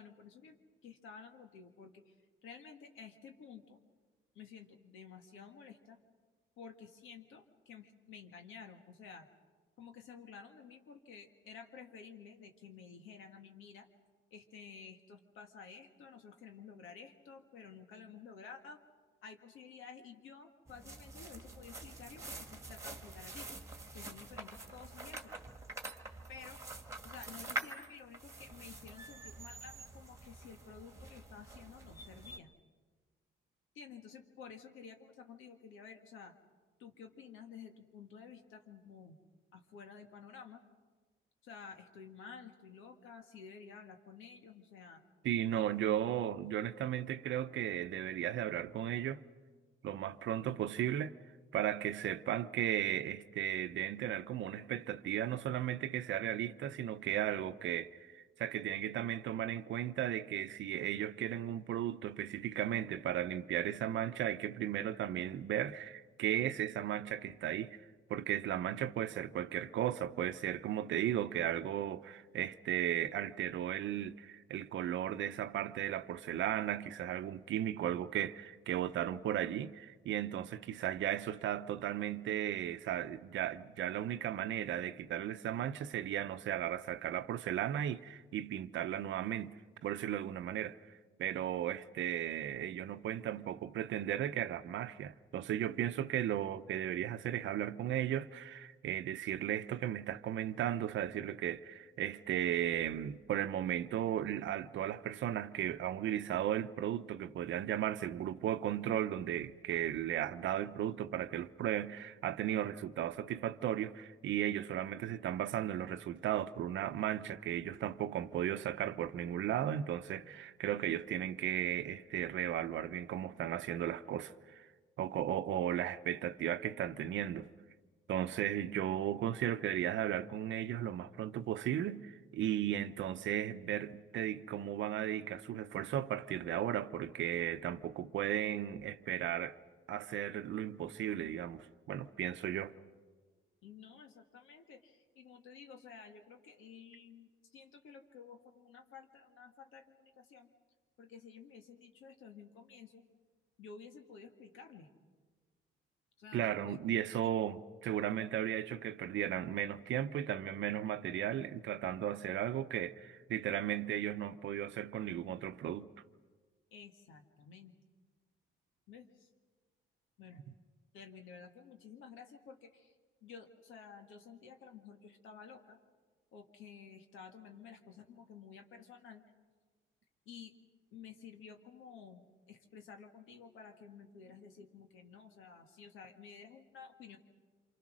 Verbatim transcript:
Bueno, por eso que, que estaba hablando contigo, porque realmente a este punto me siento demasiado molesta porque siento que me, me engañaron, o sea, como que se burlaron de mí porque era preferible de que me dijeran a mí, mira, este, esto pasa esto, nosotros queremos lograr esto, pero nunca lo hemos logrado, hay posibilidades, y yo fácilmente lo hubiese podido explicarle porque se trata de explicar a ti, que son diferentes cosas y eso. Pero, o sea, no quisiera que lo único que me hicieron sentir mal a mí, como que si el producto que yo estaba haciendo no servía. ¿Entiendes? Entonces, por eso quería conversar contigo, quería ver, o sea, ¿tú qué opinas desde tu punto de vista como afuera del panorama? O sea, ¿estoy mal, estoy loca? ¿Sí debería hablar con ellos? O sea, Sí, no, yo, yo honestamente creo que deberías de hablar con ellos lo más pronto posible para que sepan que este, deben tener como una expectativa, no solamente que sea realista, sino que algo que, o sea, que tienen que también tomar en cuenta de que si ellos quieren un producto específicamente para limpiar esa mancha, hay que primero también ver qué es esa mancha que está ahí, porque la mancha puede ser cualquier cosa, puede ser, como te digo, que algo este, alteró el, el color de esa parte de la porcelana, quizás algún químico, algo que, que botaron por allí, y entonces quizás ya eso está totalmente, o sea, ya, ya la única manera de quitarle esa mancha sería, no sé, agarrar, sacar la porcelana y, y pintarla nuevamente, por decirlo de alguna manera. Pero este, ellos no pueden tampoco pretender de que hagas magia. Entonces yo pienso que lo que deberías hacer es hablar con ellos, eh, decirle esto que me estás comentando, o sea, decirle que este, por el momento a todas las personas que han utilizado el producto, que podrían llamarse un grupo de control, donde que le has dado el producto para que los prueben, ha tenido resultados satisfactorios y ellos solamente se están basando en los resultados por una mancha que ellos tampoco han podido sacar por ningún lado. Entonces creo que ellos tienen que este, reevaluar bien cómo están haciendo las cosas o, o, o las expectativas que están teniendo. Entonces yo considero que deberías de hablar con ellos lo más pronto posible y entonces ver dedi- cómo van a dedicar sus esfuerzos a partir de ahora, porque tampoco pueden esperar hacer lo imposible, digamos. Bueno, pienso yo. no, exactamente. Y como te digo, o sea, yo creo que y siento que lo que hubo fue como una falta, una falta de comunicación, porque si ellos me hubiesen dicho esto desde un comienzo, yo hubiese podido explicarles. O sea, Claro, y eso seguramente habría hecho que perdieran menos tiempo y también menos material en tratando de hacer algo que literalmente ellos no han podido hacer con ningún otro producto. exactamente. ¿Ves? Bueno, Derwin, de verdad que muchísimas gracias porque yo, o sea, yo sentía que a lo mejor yo estaba loca o que estaba tomándome las cosas como que muy a personal y me sirvió como expresarlo contigo para que me pudieras decir como que no, o sea, sí, o sea, me des una opinión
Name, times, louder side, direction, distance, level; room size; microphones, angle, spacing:
voice 1, 0.0-2.1 2.4-3.8 4.4-6.0 6.6-9.3 9.8-13.9 14.3-18.8 19.2-23.5 23.9-25.4 26.3-26.6 27.0-32.5 33.8-36.3 36.8-39.2 39.5-40.6 41.4-45.0 45.5-45.6 143.6-150.5 151.0-153.0 153.6-154.9 156.2-156.8 166.7-167.7 168.9-169.3 170.2-170.4 170.9-172.9 173.2-175.8 176.3-179.2 180.3-180.5 180.9-187.2, left 6 dB, 85° left, 1.9 m, -53 dB
sound 1, 20.7-32.4, right 2 dB, 15° right, 1.8 m, -46 dB
voice 2, 45.2-49.2 49.8-51.1 51.5-67.8 68.1-90.8 91.2-124.7 125.0-127.5 128.1-139.6 139.9-142.7 156.3-165.9, right 11 dB, 75° right, 0.8 m, -35 dB
27.5 x 24.5 x 6.3 m
cardioid pair, 90°, 20 cm